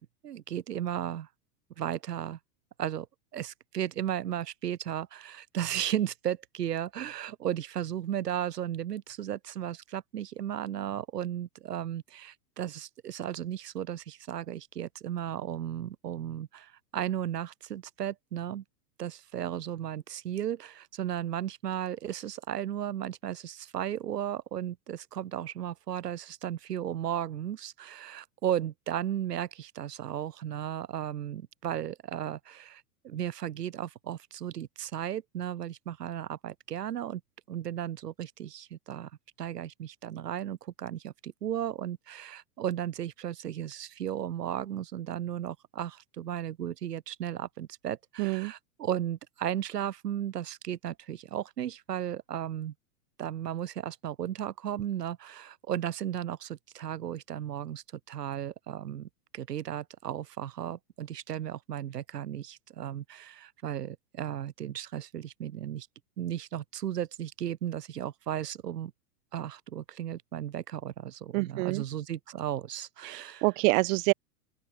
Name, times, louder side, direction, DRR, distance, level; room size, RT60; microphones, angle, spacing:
voice 1, 0.2-1.3 1.8-2.4 2.8-3.1 3.3-18.6 19.0-37.2 37.5-39.1 39.4-52.7 53.2-65.9 66.2-68.9 69.3-73.5, right 10 dB, 80° right, 6.6 m, -35 dB
voice 2, 48.2-48.5 71.3-71.8 73.0-74.1, right 27 dB, 55° right, 4.0 m, -27 dB
open air
hypercardioid pair, 125°, 47 cm